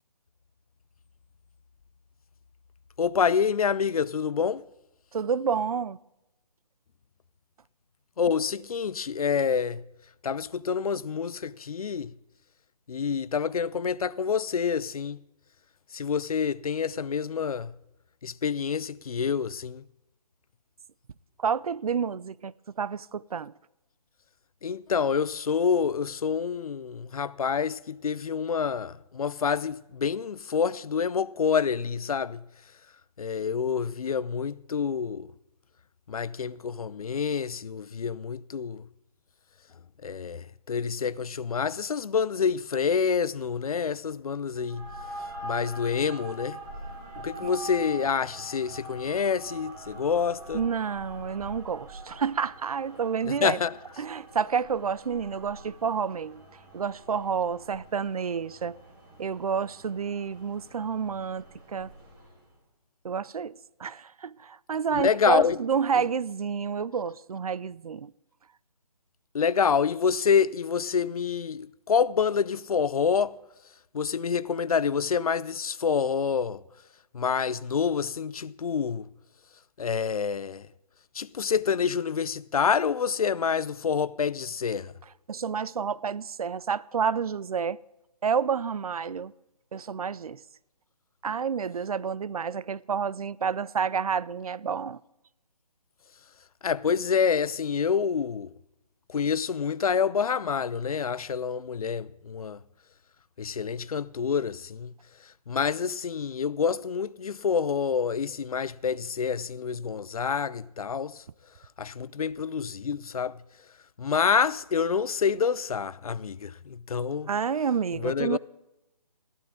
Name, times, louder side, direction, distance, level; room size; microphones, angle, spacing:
voice 1, 3.0-4.6 8.2-9.8 10.2-12.1 12.9-15.2 15.9-17.7 18.2-19.8 24.6-32.4 33.2-35.3 36.1-38.9 40.0-44.9 45.4-46.6 47.2-50.6 53.2-53.7 64.9-65.6 69.3-73.4 73.9-76.6 77.1-79.1 79.8-80.7 81.1-84.9 96.6-98.5 99.1-102.6 103.4-104.9 105.5-111.2 111.8-113.4 114.0-117.3 117.9-118.4, left 6 dB, 65° left, 0.5 m, -27 dB
voice 2, 5.1-6.0 21.4-23.5 47.4-47.5 50.5-53.6 54.0-56.4 56.7-58.8 59.2-61.9 63.0-68.1 85.3-87.8 88.2-89.3 89.7-90.4 91.2-95.0 117.3-118.4, right 6 dB, 65° right, 0.5 m, -29 dB
sound 1, 44.6-62.5, right 1 dB, 10° right, 1.8 m, -44 dB
14.0 x 12.0 x 3.7 m
hypercardioid pair, 170°, 20 cm